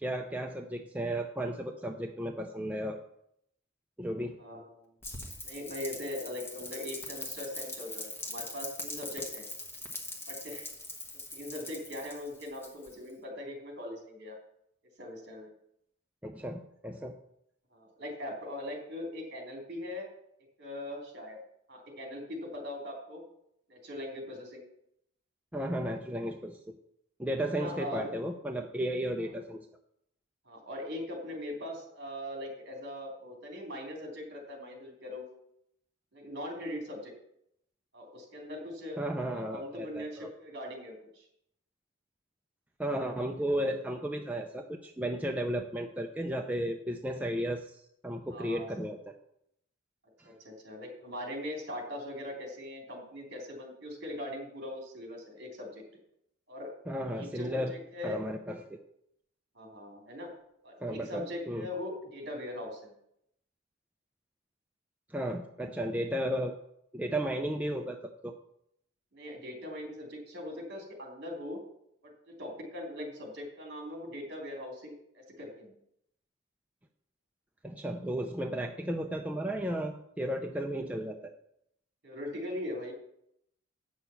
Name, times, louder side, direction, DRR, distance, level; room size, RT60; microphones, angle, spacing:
voice 1, 0.0-3.0 4.0-4.4 16.2-17.1 25.5-26.6 27.2-29.7 39.0-40.3 42.8-49.1 50.2-50.3 56.9-57.7 58.0-58.8 60.8-61.7 65.1-66.5 66.9-68.3 77.6-81.3, right 1 dB, 5° right, 3 dB, 0.5 m, -34 dB
voice 2, 4.4-4.9 5.4-9.5 10.3-10.7 11.3-14.4 15.0-15.5 17.7-20.1 20.6-21.4 21.7-23.2 23.7-24.6 27.5-28.1 30.4-35.2 36.1-37.1 37.9-39.0 39.3-41.3 43.5-43.6 48.3-48.7 50.2-55.8 56.5-56.7 57.1-58.2 59.5-60.3 60.6-62.9 69.1-71.6 72.0-75.8 82.0-82.9, left 1 dB, 55° right, 1 dB, 3.1 m, -41 dB
Rain, 5.0-13.1, left 2 dB, 10° left, 1.3 m, -42 dB
8.7 x 6.4 x 7.0 m, 0.76 s
head